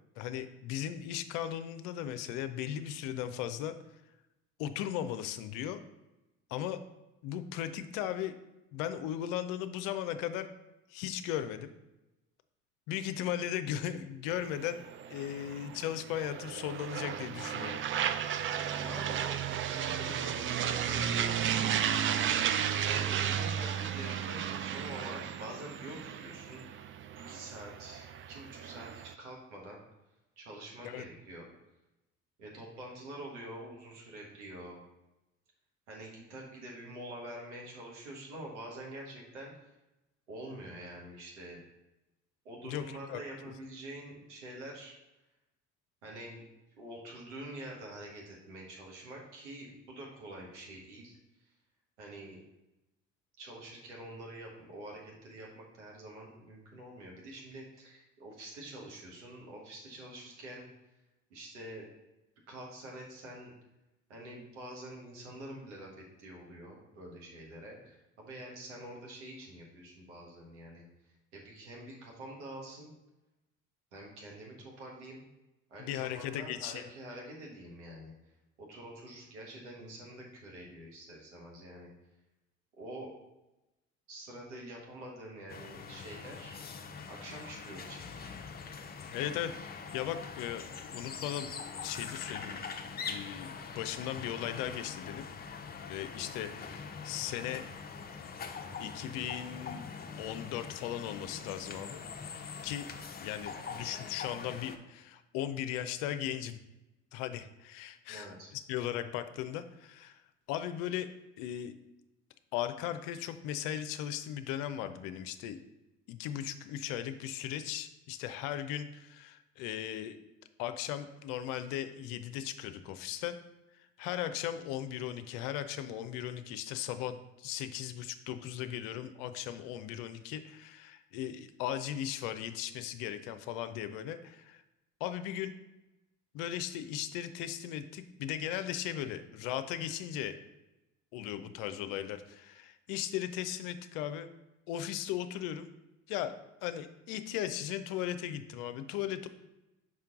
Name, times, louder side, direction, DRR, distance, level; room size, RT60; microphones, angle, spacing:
voice 1, 0.2-3.7 4.6-5.8 6.5-6.8 7.2-8.4 8.7-10.5 10.9-11.7 12.9-14.8 15.1-17.8 30.8-31.0 42.6-43.2 75.8-76.8 89.1-91.5 91.8-92.6 93.0-95.3 95.8-97.6 98.8-99.9 100.2-102.0 102.6-102.9 103.2-106.6 107.1-110.2 110.5-111.1 111.4-111.7 112.5-115.6 116.1-120.2 120.6-123.4 123.8-134.6 135.0-135.5 136.3-140.3 141.1-144.3 144.7-145.7 146.1-146.3 146.6-149.3, left 11 dB, 70° left, 10 dB, 0.6 m, -37 dB
sound 1, 14.3-29.1, right 9 dB, 35° right, 0.4 m, -34 dB
voice 2, 18.4-29.8 30.4-31.5 32.4-34.8 35.9-39.7 40.3-41.6 42.4-45.0 46.0-46.4 46.8-51.2 52.0-52.4 53.4-60.7 61.3-61.9 62.5-63.5 64.1-70.8 71.3-72.9 73.9-75.2 75.7-78.1 78.6-81.9 82.8-83.1 84.1-86.6 87.1-88.3 108.1-108.5, right 1 dB, 90° right, -2 dB, 1.4 m, -46 dB
sound 2, 85.5-104.8, left 5 dB, 30° left, 0.6 m, -43 dB
6.1 x 4.5 x 3.7 m, 0.96 s
hypercardioid pair, 60°, 34 cm